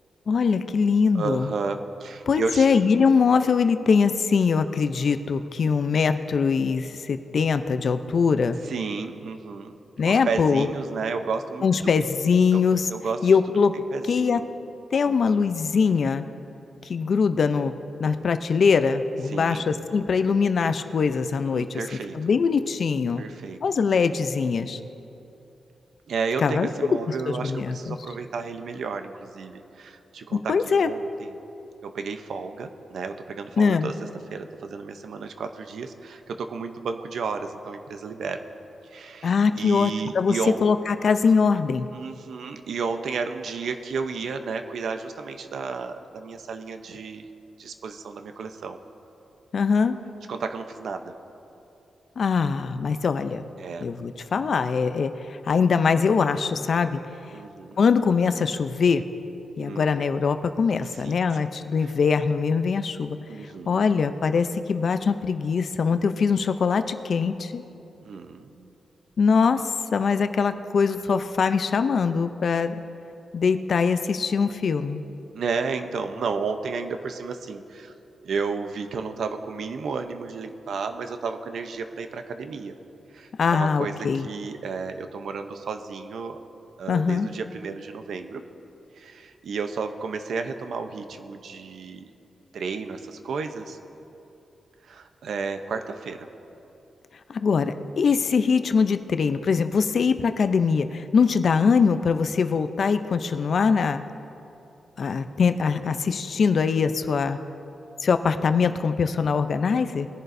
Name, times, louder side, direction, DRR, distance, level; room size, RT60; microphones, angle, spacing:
voice 1, 0.3-1.5 2.3-8.6 10.0-10.7 11.6-12.9 13.2-13.8 14.1-14.4 14.9-16.2 16.8-17.7 18.0-21.8 22.1-23.2 23.6-24.8 26.4-28.0 30.3-30.9 33.6-33.9 39.2-41.9 49.5-50.0 52.2-53.4 53.8-57.0 57.8-59.0 59.6-67.6 69.2-69.6 69.9-72.8 73.3-75.0 83.4-84.3 86.9-87.3 97.3-104.0 105.0-107.4 108.0-110.1, left 5 dB, 55° left, 10 dB, 0.5 m, -22 dB
voice 2, 1.1-2.7 8.6-9.8 10.0-11.7 12.5-12.6 12.9-13.3 13.9-14.4 15.0-15.4 19.3-19.7 21.5-22.2 23.2-23.6 26.1-30.5 30.8-31.4 31.8-34.0 34.3-38.5 38.8-40.6 41.9-47.3 47.6-48.8 50.3-51.1 53.6-53.9 57.3-57.8 59.6-60.0 61.0-61.2 61.8-61.9 63.3-63.9 68.0-68.7 75.3-77.9 78.2-82.8 83.1-86.4 86.8-88.4 89.0-92.1 92.5-93.8 94.8-96.3, right 5 dB, 75° right, 8 dB, 0.7 m, -32 dB
20.5 x 10.5 x 2.6 m, 2.9 s
wide cardioid pair, 115°, 0 cm